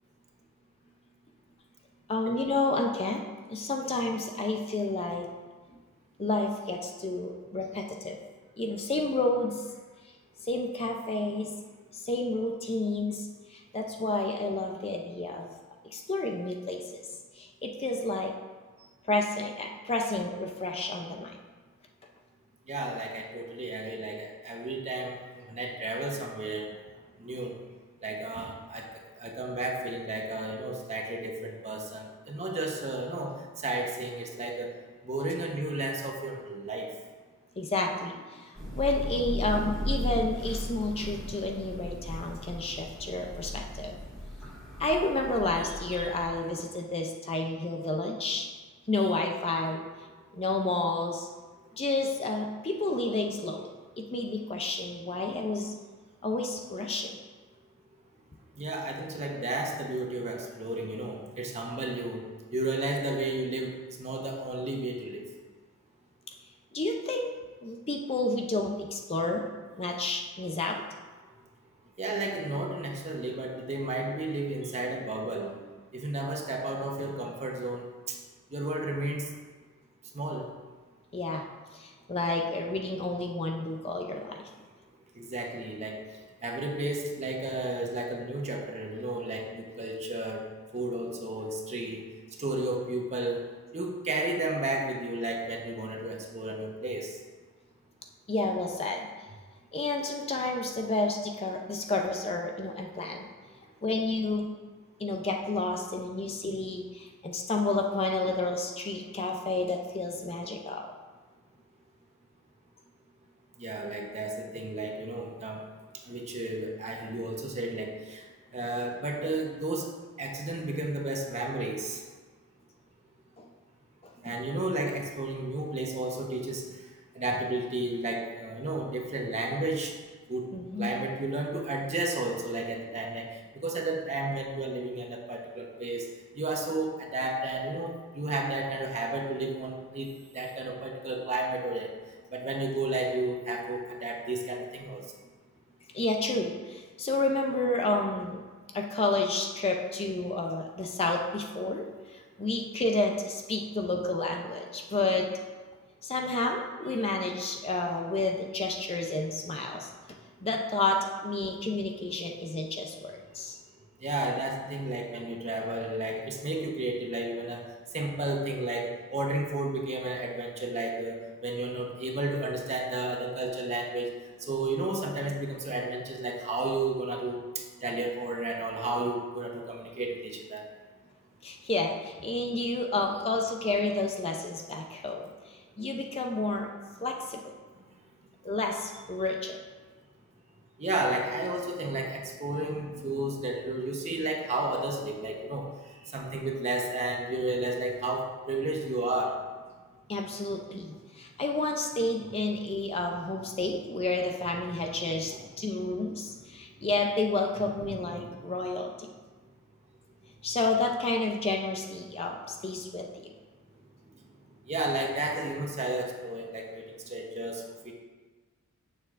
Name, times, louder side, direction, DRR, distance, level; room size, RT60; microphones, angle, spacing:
voice 1, 2.1-3.2 3.5-5.3 6.2-8.2 8.6-9.6 10.4-11.5 11.9-15.5 15.9-17.0 17.3-18.3 19.1-21.3 37.6-43.9 44.8-48.5 48.9-49.8 50.3-51.3 51.7-53.6 54.0-55.7 56.2-57.1 66.7-67.3 67.6-69.4 69.8-70.8 81.1-81.4 81.7-84.4 98.3-99.1 99.7-103.3 103.8-104.4 105.0-110.9 123.4-123.5 124.0-124.3 130.5-130.9 145.9-148.4 148.7-151.9 152.1-155.3 156.0-159.9 160.4-163.6 181.4-186.7 187.0-187.5 188.4-189.6 200.1-209.1 210.4-213.1, left 2 dB, 25° left, 3 dB, 0.5 m, -30 dB
voice 2, 22.7-25.2 25.5-26.8 27.2-27.6 28.0-28.9 29.2-34.7 35.0-36.9 45.9-46.0 58.6-62.2 62.5-65.3 72.0-75.5 75.9-78.2 78.5-79.3 80.1-80.4 85.2-86.0 86.4-90.4 90.7-92.0 92.4-93.4 93.7-97.1 113.6-115.6 116.1-118.2 118.5-119.9 120.2-122.0 124.2-126.6 127.1-129.9 130.3-130.5 130.8-133.3 133.5-136.1 136.3-140.1 140.3-141.9 142.3-145.0 164.0-167.6 167.9-174.1 174.4-180.7 190.8-195.7 196.1-199.4 205.3-205.5 207.9-208.4 214.7-217.9, right 2 dB, 30° right, 1 dB, 0.9 m, -33 dB
Thunder / Rain, 38.5-46.2, left 1 dB, ahead, 1.9 m, -36 dB
9.7 x 6.6 x 2.5 m, 1.4 s
head